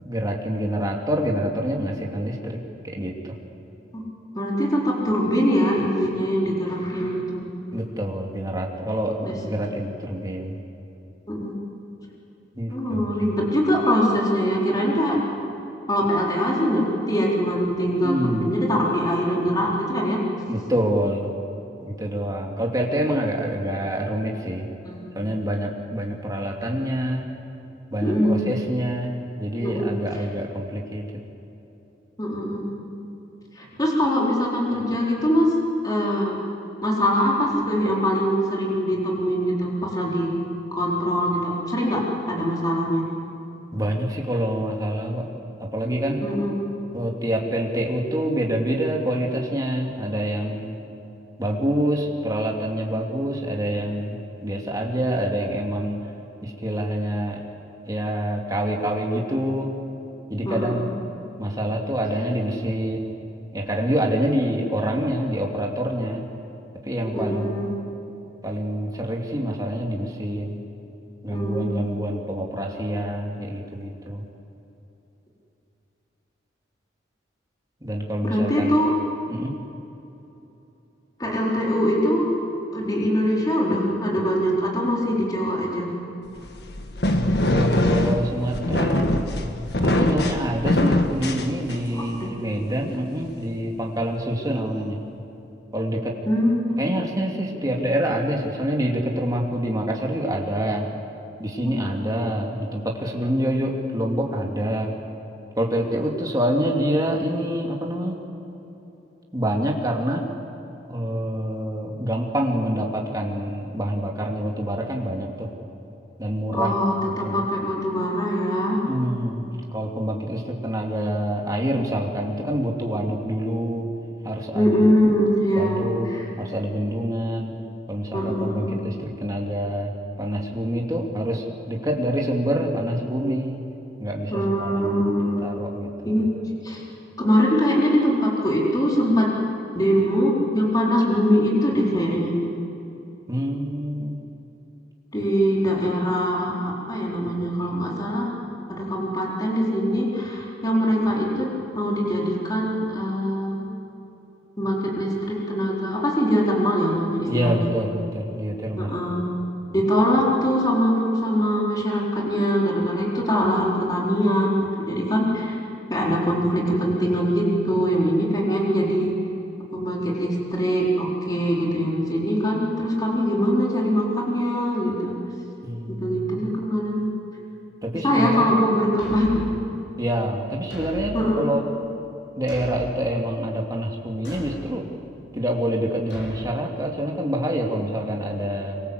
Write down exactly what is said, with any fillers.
gerakin generator, generatornya menghasilkan listrik, kayak gitu. Berarti tetap turbin ya ininya yang digerakin itu? Betul, generator kalau yes. gerakin turbin. Hmm. Gitu. Hmm, ribet juga prosesnya ya, kirain kan kalau P L T A sih ngerti ya, cuma tinggal turbinnya hmm. ditaruh di air dan gerak gitu kan ya? Betul, itu doang. Kalau P L T A emang agak agak rumit sih, soalnya banyak banyak peralatannya, banyak hmm. prosesnya, jadi hmm. agak-agak complicated. Hmm. Terus kalau misalkan kerja gitu mas, eh, masalah apa sih yang paling sering ditemuin gitu pas lagi kontrol gitu? Sering nggak ada masalahnya? Banyak sih kalau masalah Pak, apalagi kan hmm. oh, tiap P L T U tuh beda-beda kualitasnya, ada yang bagus, peralatannya bagus, ada yang biasa aja, ada yang emang istilahnya ya K W K W gitu. Jadi kadang hmm. masalah tuh adanya di mesin, ya kadang juga adanya di orangnya, di operatornya. Tapi yang paling hmm. paling sering sih masalahnya di mesin, gangguan-gangguan pengoperasian kayak gitu-gitu. Dan kalau misalkan itu, hmm? P L T U itu di Indonesia udah ada banyak atau masih di Jawa aja? Kalau Sumatera sebenarnya ada sih ini di Medan, di Pangkalan Susu namanya. Kalau dekat, hmm. kayaknya harusnya sih setiap daerah ada sih. Soalnya di dekat rumahku di Makassar juga ada, di sini ada, di tempatku sebelumnya yuk Lombok ada. Kalau P L T U tuh soalnya dia ini apa namanya banyak karena eh, gampang mendapatkan bahan bakarnya, batu bara kan banyak tuh dan murah. Oh, tetap pakai batu bara ya. Hmm, kalau pembangkit listrik tenaga air misalkan itu kan butuh waduk dulu, harus ada mm-hmm, yeah. waduk, harus ada bendungan. Kalau misalkan mm-hmm. pembangkit listrik tenaga panas bumi itu harus dekat dari sumber panas bumi, nggak bisa sembarangan taruh gitu. Kemarin kayaknya di tempatku itu sempat demo yang panas bumi itu di kayaknya. Hmm. Di daerah apa ya namanya kalau nggak salah ada kabupaten di sini yang mereka itu mau dijadikan pembangkit uh, listrik tenaga apa sih geothermal ya? Iya betul betul geothermal. Uh-uh. Ditolak tuh sama sama masyarakatnya gara-gara itu tak lahan pertanian. Jadi kan kayak ada konflik kepentingan gitu, yang ini pengen jadi pembangkit listrik, oke okay, gitu yang di sini kan, terus kami gimana cari makannya gitu, gitu gitu kemarin. Tapi saya kalau mau berkembang. Ya, tapi sebenarnya hmm. kalau daerah itu emang ada panas buminya justru tidak boleh dekat dengan masyarakat, soalnya kan bahaya kalau misalkan ada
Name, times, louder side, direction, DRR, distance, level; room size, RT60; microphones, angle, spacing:
voice 1, 0.0-3.3 7.7-10.6 12.6-13.1 18.0-18.5 20.4-21.3 21.8-24.7 25.1-27.3 27.9-31.1 43.7-45.3 45.6-46.2 46.9-50.7 51.4-56.0 56.4-57.4 57.9-59.7 60.3-60.9 61.4-63.1 63.5-66.3 66.9-67.8 68.4-70.6 71.2-74.2 77.8-78.8 79.3-79.6 87.5-89.1 89.8-95.0 95.7-96.2 96.8-100.9 101.4-104.9 105.6-108.2 109.3-110.2 110.9-115.5 116.2-116.7 117.2-117.4 118.9-123.9 124.2-124.7 125.5-126.1 126.4-127.5 127.9-129.9 130.2-133.6 134.0-136.2 143.3-144.2 157.3-159.0 175.6-176.5 177.8-178.5 180.0-181.6 182.4-184.9 185.3-188.8, equal, 20° right, 0 dB, 2.9 m, -26 dB
voice 2, 4.3-7.4 9.2-9.4 11.3-11.5 12.7-15.2 15.9-20.2 24.8-25.0 28.0-28.5 29.6-29.9 32.2-32.7 33.6-35.5 35.8-36.4 36.8-40.3 40.7-42.0 42.3-43.0 46.2-46.6 60.4-60.9 67.1-67.7 71.3-71.8 78.2-78.9 81.2-82.3 82.7-85.9 91.9-92.3 96.3-96.6 101.6-101.8 116.5-118.8 124.5-126.3 128.1-128.8 134.3-135.5 136.1-136.3 136.6-136.8 137.2-139.3 139.7-142.3 145.1-148.3 148.7-151.5 151.7-153.7 154.6-157.7 158.8-159.3 159.7-165.6 165.9-169.1 169.7-175.2 176.0-177.2 178.0-179.5 181.1-181.5, equal, 20° left, -3 dB, 4.3 m, -22 dB
sound 1, 86.4-92.1, left 1 dB, 60° left, 1.6 m, -22 dB
Thump thud, 179.0-179.6 180.7-181.3 182.5-183.0 184.2-184.7 186.1-186.4, equal, 80° left, 6.3 m, -36 dB
26.0 x 24.0 x 8.1 m, 2.9 s
head